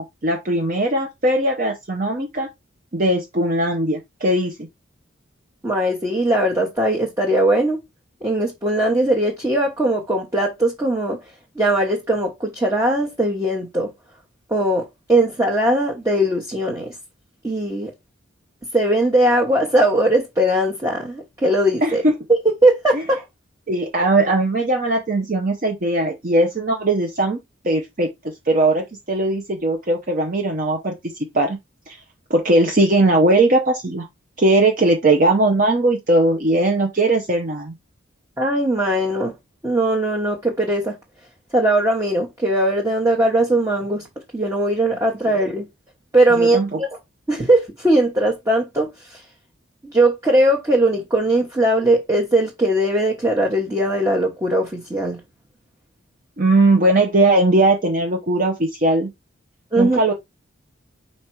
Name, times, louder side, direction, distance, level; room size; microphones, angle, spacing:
voice 1, 0.0-2.5 2.9-4.7 21.8-22.1 22.9-23.0 23.7-27.4 27.6-28.1 28.5-30.9 31.3-31.6 31.9-32.0 32.3-34.1 34.4-37.7 46.4-46.8 56.4-59.1 59.8-60.1, right 2 dB, 40° right, 0.8 m, -19 dB
voice 2, 5.6-7.8 8.2-11.2 11.6-13.9 14.5-14.8 15.1-16.9 17.4-17.9 18.7-22.0 22.3-23.2 38.4-39.3 39.6-41.0 41.5-44.0 44.3-45.7 46.1-46.9 47.3-49.2 49.8-55.2 59.7-60.0, right 1 dB, 15° right, 1.0 m, -19 dB
5.1 x 4.2 x 4.5 m
head